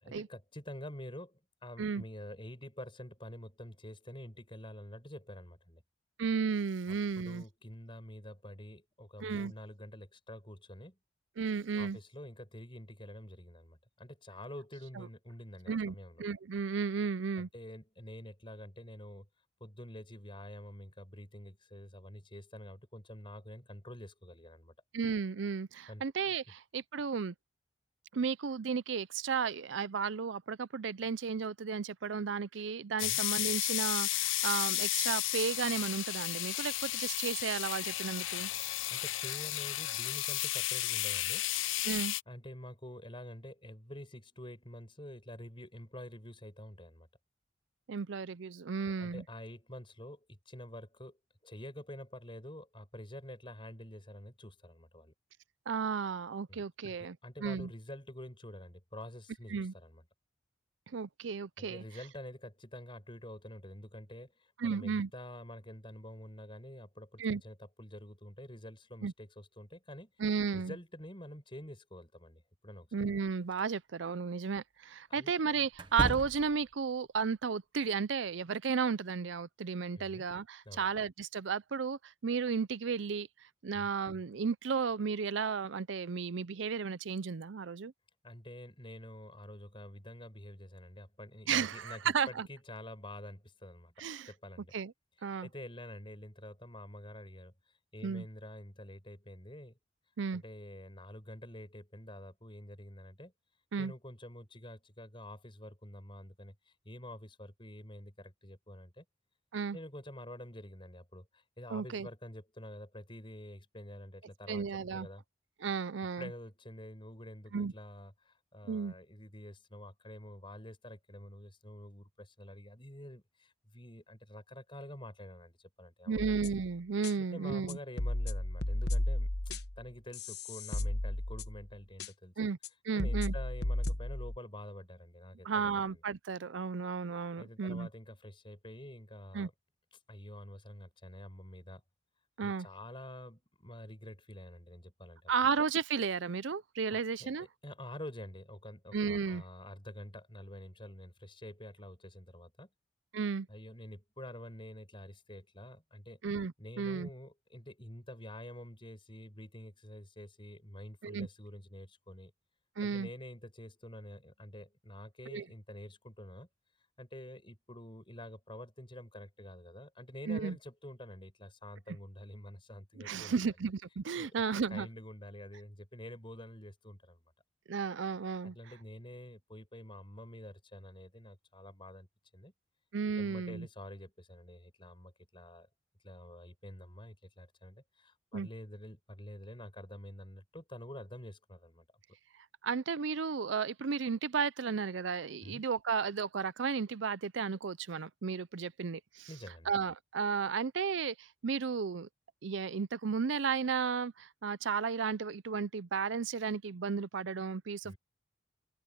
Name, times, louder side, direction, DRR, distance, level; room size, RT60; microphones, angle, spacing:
voice 1, 0.0-5.8 6.9-11.0 11.7-16.2 17.4-19.3 19.6-24.7 25.9-26.0 33.0-33.2 38.9-41.5 42.3-47.1 48.8-51.2 51.4-55.1 56.5-60.0 61.6-70.1 70.5-72.9 75.1-75.3 80.0-80.3 80.7-80.9 83.7-83.9 88.2-94.7 95.4-99.8 100.3-103.3 103.8-109.0 109.7-115.2 116.2-126.3 127.2-129.3 129.8-132.3 132.9-135.8 137.4-139.5 140.1-141.8 142.4-145.3 146.9-152.7 153.5-156.2 156.6-162.3 162.8-166.5 167.0-173.4 174.2-174.4 174.7-177.3 178.4-182.1 182.3-182.5 183.2-185.7 186.0-191.9 195.4-195.6 199.3-199.7 207.8-208.0, left 1 dB, 25° left, 7.4 m, -48 dB
voice 2, 6.2-7.4 9.2-9.5 11.4-12.0 15.0-15.1 15.7-17.5 24.9-27.3 28.1-38.5 41.8-42.1 47.9-49.2 55.7-57.2 57.4-57.7 59.5-59.7 60.9-61.8 64.6-65.1 67.2-67.4 69.0-69.1 70.2-70.8 72.9-83.3 83.6-87.9 91.5-92.5 94.0-94.3 94.7-94.9 95.2-95.5 98.0-98.2 100.2-100.4 103.7-103.9 109.5-109.8 111.7-112.1 114.5-115.1 115.6-116.3 117.5-117.7 118.7-118.9 126.1-127.8 132.4-132.6 132.8-133.3 135.4-137.9 139.3-139.5 142.4-142.7 145.3-147.5 148.9-149.4 153.1-153.5 156.2-157.1 161.0-161.3 162.8-163.1 165.3-165.4 170.3-170.6 173.0-174.9 177.7-178.5 182.9-183.7 188.3-188.5 192.6-199.3 199.7-202.1 202.4-207.9, right 5 dB, 75° right, 0.5 m, -34 dB
sound 1, 33.0-42.2, left 15 dB, 90° left, 0.6 m, -33 dB
sound 2, 73.5-73.7 75.7-76.7, right 1 dB, 25° right, 0.7 m, -36 dB
sound 3, 126.2-126.6 127.0-127.1 127.7-129.8 130.1-131.7 132.0-132.1 132.6-132.7 133.0-134.4, left 1 dB, 55° left, 1.4 m, -34 dB
open air
head